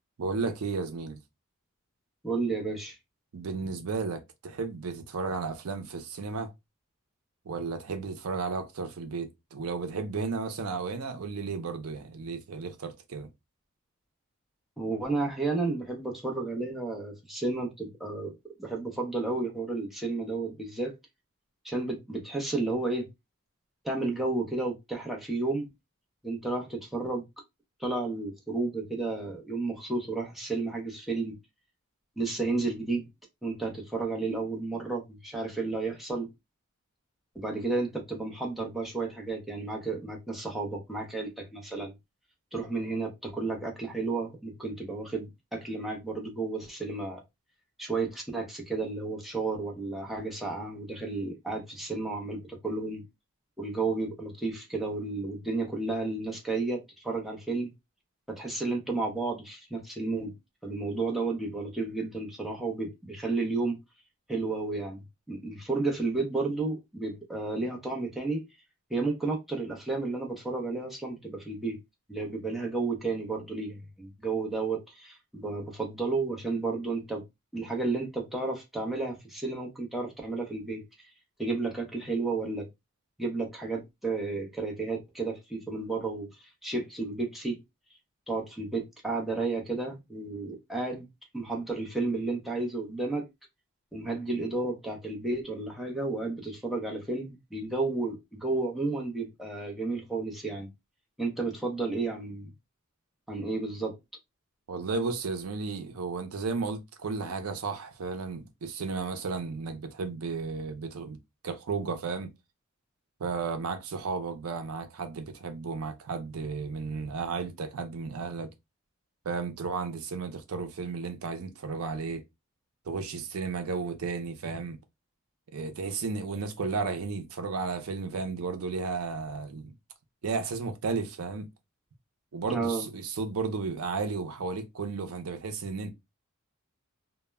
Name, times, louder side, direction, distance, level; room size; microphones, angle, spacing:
voice 1, 0.2-1.2 3.3-6.5 7.5-13.3 104.7-111.2 111.4-112.3 113.2-118.5 119.3-122.2 122.9-124.8 125.5-129.7 130.2-131.5 132.3-135.9, right 4 dB, 85° right, 0.5 m, -33 dB
voice 2, 2.2-3.0 14.8-18.3 18.6-21.0 21.6-23.1 23.8-25.7 26.2-27.2 27.8-31.3 32.2-33.1 33.4-36.3 37.4-41.9 42.5-47.2 47.8-53.0 53.6-57.7 58.3-60.3 60.6-63.8 64.3-65.0 65.3-68.4 68.9-71.8 72.1-77.2 77.5-80.8 81.4-82.7 83.2-86.3 86.6-87.6 88.3-91.1 91.3-93.3 93.9-100.7 101.2-102.5 103.3-104.0 132.5-132.8, right 3 dB, ahead, 0.6 m, -32 dB
2.1 x 2.0 x 3.2 m
head